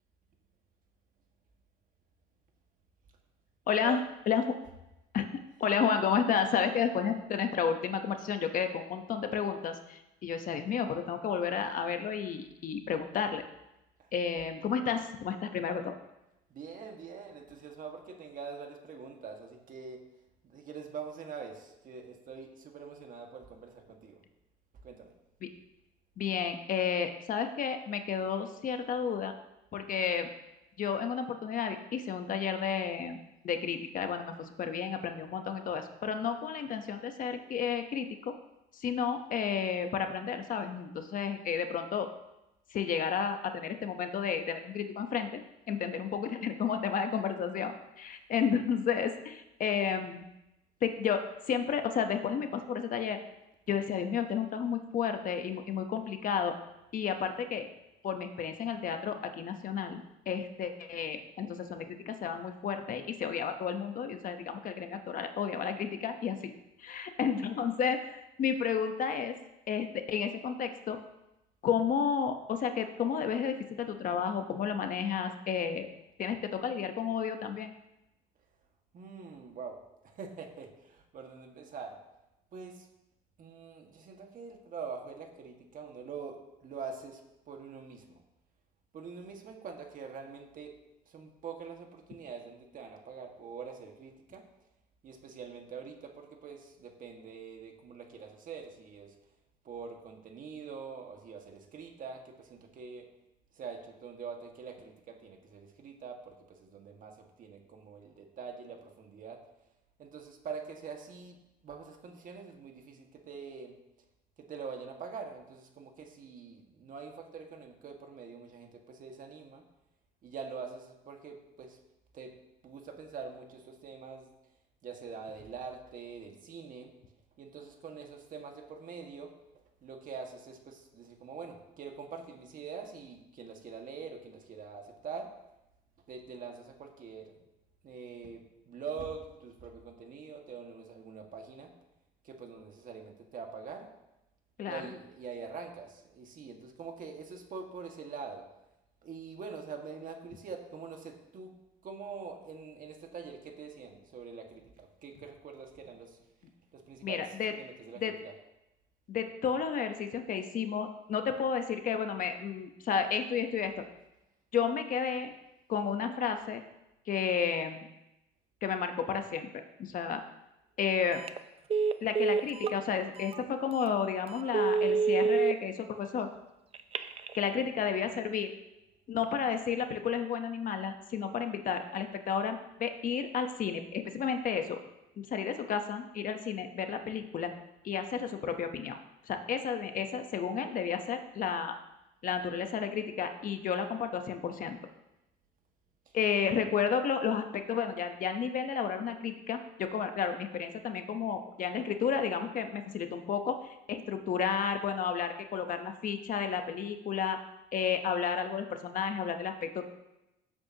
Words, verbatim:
Hola, hola, Ju- hola Juan, ¿cómo estás? Sabes que después de nuestra última conversación yo quedé con un montón de preguntas y yo decía, Dios mío, pero tengo que volver a, a verlo y, y preguntarle. Eh, ¿cómo estás? ¿Cómo estás primero que todo? Bien, bien, entusiasmado porque tengas varias preguntas, así que si quieres vamos de una vez, que estoy súper emocionada por conversar contigo. Cuéntame. Bi- Bien, eh, sabes que me quedó cierta duda porque yo en una oportunidad hice un taller de, de crítica, y bueno, me fue súper bien, aprendí un montón y todo eso, pero no con la intención de ser eh, crítico, sino eh, para aprender, ¿sabes? Entonces, eh, de pronto, si llegara a tener este momento de tener un crítico enfrente, entender un poco y tener como tema de conversación. Entonces, em, te- yo siempre, o sea, después de mi paso por ese taller, yo decía, Dios mío, este es un trabajo muy fuerte y, mu- y muy complicado. Y aparte que por mi experiencia en el teatro aquí nacional, este, eh, en asociación de crítica se daban muy fuerte y se odiaba a todo el mundo. Y, o sea, digamos que el gremio actoral odiaba la crítica y así. Entonces, mi pregunta es, este, en ese contexto, ¿cómo, o sea, que, cómo ves de difícil de tu trabajo? ¿Cómo lo manejas? Eh, ¿tienes, te toca lidiar con odio también? Mmm, wow. ¿Por dónde empezar? Pues mm, yo siento que el trabajo de la crítica uno lo, lo haces por uno mismo. Por uno mismo en cuanto a que realmente son pocas las oportunidades donde te van a pagar por hacer crítica y especialmente ahorita porque pues depende de cómo la quieras hacer, si es por contenido o si va a ser escrita, que pues siento que se ha hecho todo un debate de que la crítica tiene que ser escrita porque pues es donde más se obtiene como el detalle y la profundidad. Entonces para que sea así bajo esas condiciones es muy difícil que te que te lo vayan a pagar. Entonces, como que si no hay un factor económico de por medio, mucha gente pues se desanima y ya lo haces porque pues te gusta pensar mucho estos temas, ya sea del arte, del cine, y entonces con esos temas de por medio, lo que haces es pues decir como, bueno, quiero compartir mis ideas y quien las quiera leer o quien las quiera aceptar, te, te lanzas a cualquier eh, blog, tu propio contenido, te unes a alguna página que pues no necesariamente te va a pagar y Claro. ahí, y ahí arrancas. Y sí, entonces como que eso es por, por ese lado. Y bueno, o sea, me me da curiosidad, como no sé, tú, ¿cómo en, en este taller, qué te decían sobre la crítica? ¿Qué, qué recuerdas que eran los, los Mira, principales de, elementos de la de crítica? de todos los ejercicios que hicimos, no te puedo decir que, bueno, me, mm, o sea, esto y esto y esto. Yo me quedé con una frase que, que me marcó para siempre. O sea, eh, la que la crítica, o sea, es- ese fue como, digamos, la, el cierre que hizo el profesor, que la crítica debía servir no para decir la película es buena ni mala, sino para invitar al espectador a ve- ir al cine, específicamente eso, salir de su casa, ir al cine, ver la película y hacerse su propia opinión. O sea, esa, de- esa según él, debía ser la, la naturaleza de la crítica y yo la comparto al cien por ciento. Eh, recuerdo que lo- los aspectos, bueno, ya, ya al nivel de elaborar una crítica, yo como, claro, mi experiencia también como ya en la escritura, digamos que me facilitó un poco estructurar, bueno, hablar que colocar la ficha de la película, eh, hablar algo de los personajes, hablar del aspecto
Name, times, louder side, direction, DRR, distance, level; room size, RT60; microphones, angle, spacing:
voice 1, 3.7-4.0 4.3-4.6 5.1-5.3 5.6-13.4 14.1-15.9 25.4-25.5 26.2-29.3 29.7-30.3 30.8-33.2 33.4-38.3 38.7-42.1 42.7-45.4 45.7-50.2 50.8-53.2 53.7-56.5 56.9-57.7 58.0-66.5 66.8-69.3 69.7-71.0 71.6-75.9 76.2-77.7 144.6-144.8 157.0-157.5 158.0-158.1 159.1-163.8 164.5-165.3 165.7-166.6 167.1-167.9 168.6-169.5 169.8-170.2 170.8-171.2 172.0-176.3 177.3-178.5 179.1-184.8 185.2-187.5 187.8-189.0 189.2-191.8 192.2-194.8 196.1-207.4 207.7-209.8, left 7 dB, 55° left, 7 dB, 1.0 m, -32 dB
voice 2, 14.0-14.4 16.5-20.0 20.4-24.2 24.8-25.1 78.9-79.8 80.0-82.0 82.5-82.9 83.4-87.2 87.5-88.0 88.9-90.7 91.1-94.4 95.0-99.1 99.7-103.1 103.5-109.4 110.0-111.4 111.6-113.7 114.4-119.6 120.2-121.8 122.1-122.3 122.6-124.3 124.8-126.9 127.4-129.3 129.8-135.3 136.1-137.4 137.8-141.7 142.2-143.9 144.7-148.4 149.0-151.5 151.8-156.2 156.7-158.4 196.1-196.2, right 5 dB, 55° right, 3 dB, 1.8 m, -44 dB
Telephone, 171.1-171.4 171.7-172.8 173.3-173.4 173.8-174.0 174.4-175.5 176.7-177.4, right 5 dB, 35° right, 0.6 m, -27 dB
15.5 x 8.2 x 2.9 m, 0.91 s
cardioid pair, 110°, 17 cm